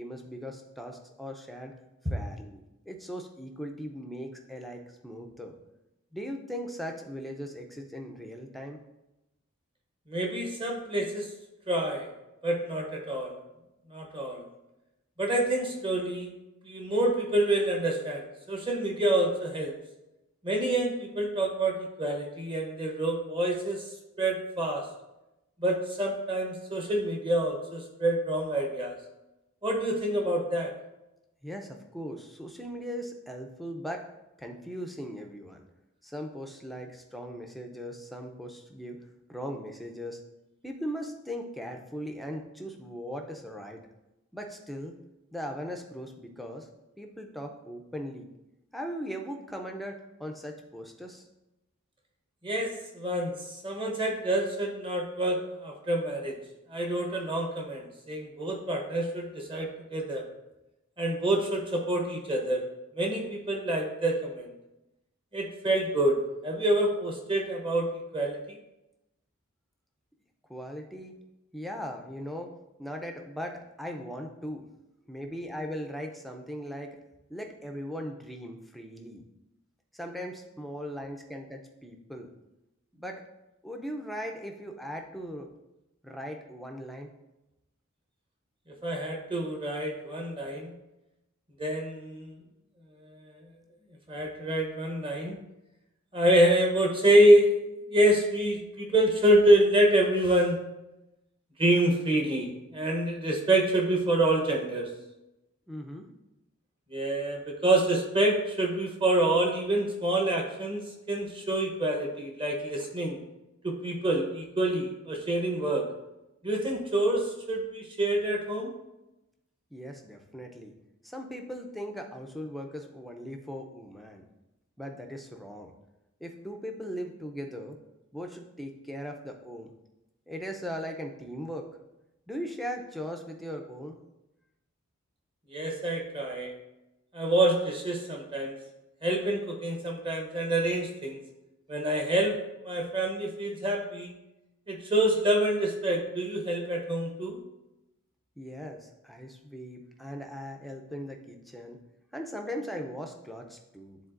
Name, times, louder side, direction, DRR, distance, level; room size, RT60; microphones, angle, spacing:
voice 1, 0.0-1.7 2.1-2.6 2.9-5.6 6.1-8.8 31.4-34.1 34.4-35.6 36.0-39.0 39.3-40.2 40.6-43.8 44.3-45.0 45.3-46.7 47.0-48.3 48.7-51.3 70.5-71.2 71.5-74.7 75.1-77.0 77.3-79.2 79.9-82.3 82.9-83.2 83.6-85.5 86.0-87.1 105.7-106.1 119.7-120.7 121.0-124.2 124.8-125.7 126.2-127.8 128.1-129.7 130.3-131.7 132.3-134.0 148.4-151.8 152.1-154.0, equal, ahead, 2 dB, 0.5 m, -39 dB
voice 2, 10.1-11.3 11.7-12.1 12.4-13.4 13.9-14.4 15.2-16.3 16.6-19.7 20.4-23.9 24.2-24.9 25.6-29.0 29.6-30.7 52.4-56.4 56.7-60.2 61.0-62.6 63.0-64.5 65.3-68.6 88.8-90.7 91.6-92.3 93.1-93.3 94.1-95.4 96.1-97.5 97.9-100.6 101.6-104.9 106.9-113.2 113.6-115.8 116.4-118.7 135.5-136.5 137.1-138.6 139.0-141.2 141.7-142.4 142.6-144.1 144.7-147.4, right 1 dB, 25° right, 1 dB, 0.9 m, -27 dB
10.5 x 3.8 x 2.5 m, 0.95 s
head